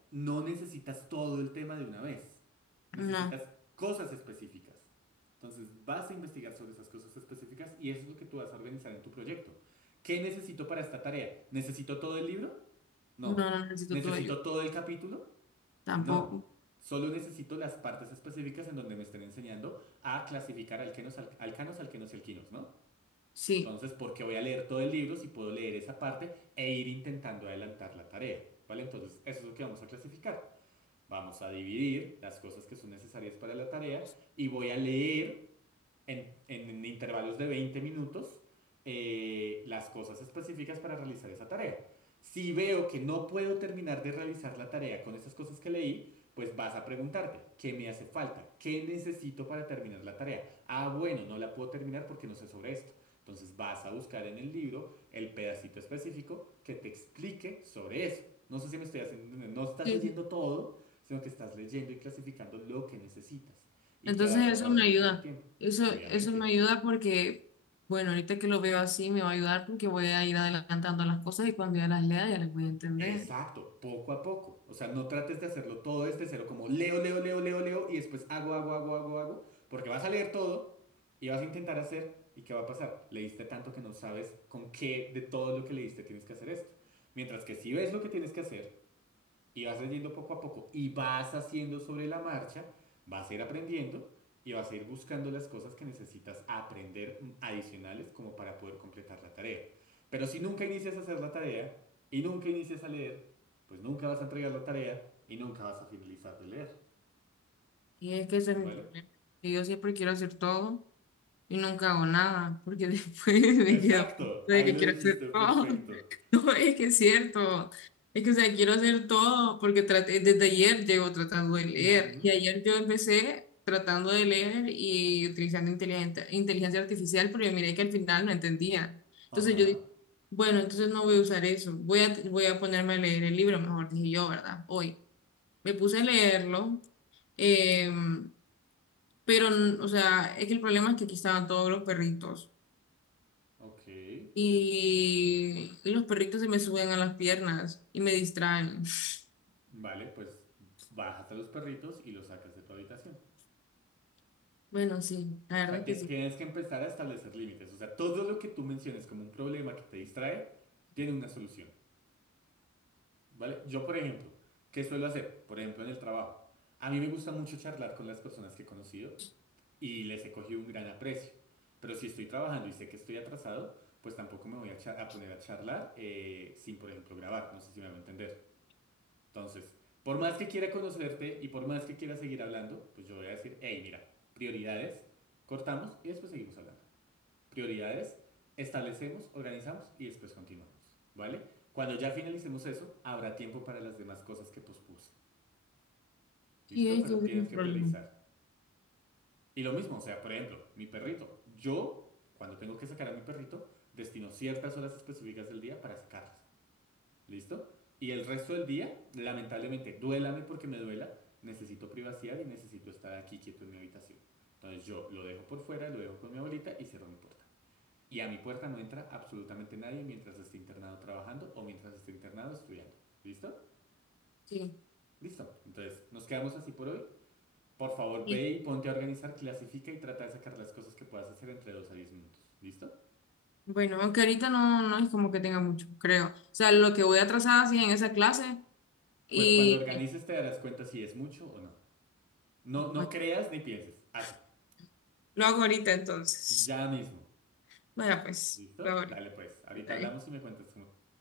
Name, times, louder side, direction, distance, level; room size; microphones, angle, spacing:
voice 1, 0.1-2.2 2.9-3.4 3.8-4.7 5.4-9.5 10.0-12.5 13.2-13.4 13.9-15.2 16.0-16.3 16.8-19.8 20.0-22.7 23.6-28.4 28.7-30.4 31.1-34.1 34.4-35.4 36.1-38.3 38.8-41.8 42.2-46.0 46.4-50.4 50.7-52.8 53.3-54.9 55.1-58.2 58.5-60.7 61.1-63.4 64.0-65.4 65.9-66.4 73.0-79.4 79.7-80.6 81.2-82.1 82.5-86.6 87.1-88.7 89.5-92.7 93.1-94.0 94.4-99.6 100.1-101.7 102.1-103.2 103.7-105.0 105.3-106.7 108.5-108.8 113.7-116.0 121.7-122.3 129.3-129.8 143.6-144.3 149.7-150.3 150.6-153.1 155.7-160.5 161.0-161.7 163.3-164.3 164.7-166.3 166.8-169.1 169.8-171.3 171.8-173.7 174.0-178.3 179.3-179.7 180.0-184.0 184.4-184.9 185.5-186.7 187.5-188.1 188.6-190.7 191.2-191.4 191.7-195.1 196.7-198.0 199.6-201.9 202.4-203.6 203.9-206.2 207.3-207.6 208.0-211.1 211.4-214.0 214.6-217.2 218.1-222.9 223.2-223.5 225.2-227.0 227.8-232.3 232.6-232.9 239.3-241.7 242.6-244.4 246.5-247.2 248.6-250.8, right 1 dB, 45° right, 1.6 m, -39 dB
voice 2, 2.9-3.3 13.2-14.3 15.9-16.4 23.4-23.7 59.9-60.1 64.1-65.2 65.6-67.4 67.9-73.3 108.0-108.8 109.4-110.8 111.5-114.0 114.5-116.0 116.3-117.9 118.1-129.0 129.4-129.8 130.3-134.9 135.6-136.8 137.4-138.3 139.3-142.4 144.4-149.2 154.7-156.1 169.2-169.3 196.7-198.0 224.5-224.7 228.3-228.4 233.7-238.6 239.3-239.8 245.4-246.7 248.0-248.6 248.8-249.1 249.9-250.1, left 6 dB, 60° left, 0.4 m, -28 dB
12.0 x 10.0 x 4.4 m
head